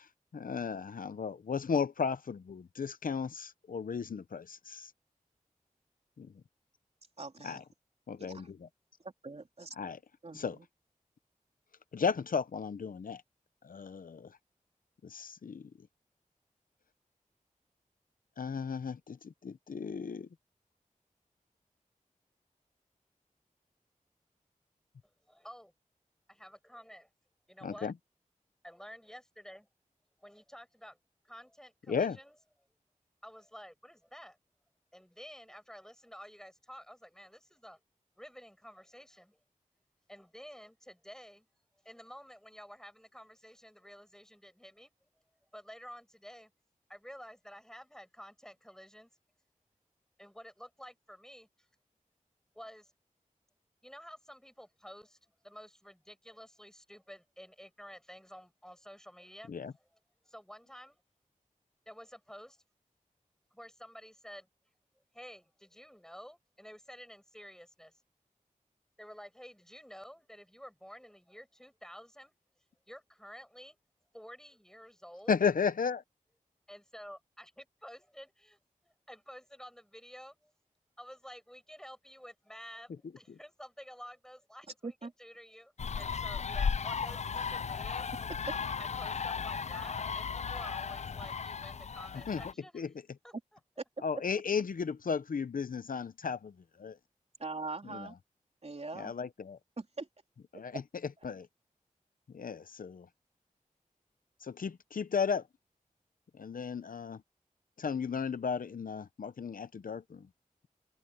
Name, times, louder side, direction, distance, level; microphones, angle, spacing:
voice 1, 0.0-4.9 6.2-6.3 7.4-7.6 8.1-8.7 9.8-10.0 10.3-10.6 11.9-13.2 13.6-14.4 15.0-15.7 18.4-20.3 27.6-27.9 31.9-32.2 59.5-59.7 75.3-76.0 83.3-83.4 92.3-92.4 92.7-92.9 94.0-97.0 97.8-98.1 98.9-99.6 100.5-100.8 101.2-101.5 102.3-103.1 104.4-105.5 106.3-107.2 107.8-110.3, left 6 dB, 85° left, 0.8 m, -35 dB
voice 2, 7.2-7.6 8.2-8.4 9.0-9.7 10.2-10.6 84.8-85.1 97.4-98.1 98.6-99.1 99.8-100.1 100.7-100.8, right 3 dB, 50° right, 3.3 m, -42 dB
voice 3, 25.3-25.7 26.3-27.1 27.5-27.9 28.6-29.7 30.2-31.0 31.2-32.4 33.2-34.4 34.9-37.8 38.2-39.4 40.1-41.5 41.8-44.9 45.5-46.5 46.9-49.1 50.2-51.5 52.5-52.9 53.8-55.2 55.4-59.7 60.2-61.0 61.9-62.6 63.5-64.5 65.1-67.9 69.0-72.3 72.9-73.8 74.1-75.3 76.7-78.6 78.8-80.5 81.0-88.2 88.8-92.8 93.2-93.6, equal, 5° left, 7.4 m, -51 dB
sound 1, 85.8-92.5, left 6 dB, 55° left, 0.4 m, -35 dB
wide cardioid pair, 70°, 14 cm